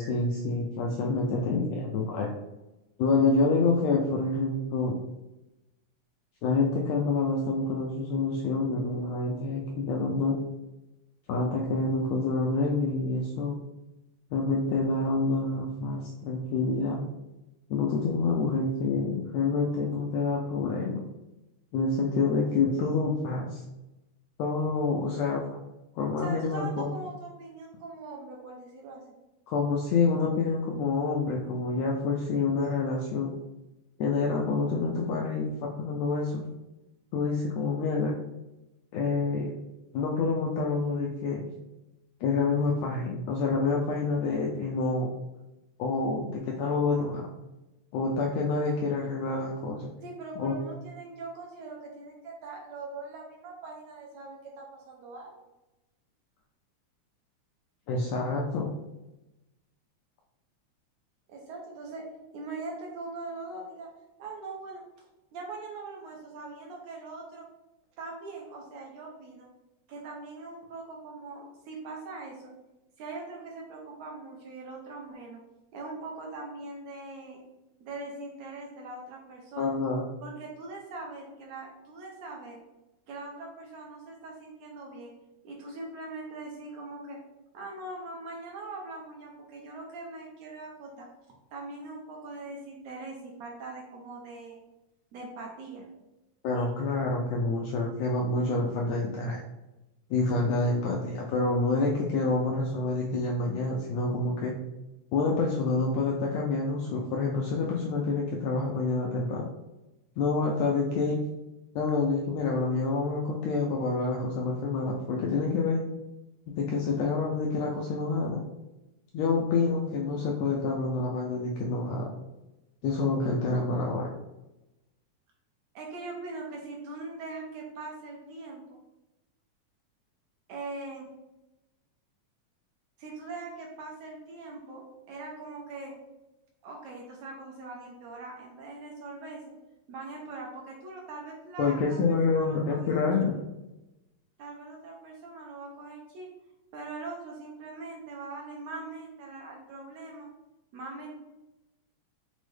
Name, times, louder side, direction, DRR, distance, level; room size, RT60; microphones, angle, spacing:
voice 1, 0.0-2.3 3.0-5.0 6.4-10.4 11.3-13.6 14.3-17.0 17.7-21.0 21.7-23.6 24.4-25.6 26.0-26.9 29.5-33.3 34.0-36.4 37.1-38.1 38.9-39.5 39.9-41.4 42.2-45.1 45.8-47.3 47.9-49.9 50.4-50.6 57.9-58.7 79.6-80.1 96.4-99.4 100.1-104.6 105.1-109.5 110.2-111.2 111.7-115.8 116.5-118.4 119.1-122.1 122.8-124.1 141.6-143.4, left 3 dB, 85° left, -1 dB, 1.5 m, -27 dB
voice 2, 26.2-29.0 50.0-55.3 61.3-62.1 62.3-63.9 64.2-64.8 65.3-67.5 68.0-69.5 69.9-72.5 73.0-75.4 75.7-77.4 77.8-79.7 80.2-82.6 83.1-85.1 85.4-87.2 87.5-91.1 91.5-94.6 95.1-95.9 96.5-96.7 125.7-128.8 130.5-131.1 133.0-135.9 136.6-139.4 139.9-143.0 144.4-146.3 146.7-150.3 150.7-151.1, right 3 dB, 75° right, -1 dB, 1.7 m, -41 dB
6.0 x 2.0 x 3.2 m, 0.98 s
omnidirectional pair, 3.5 m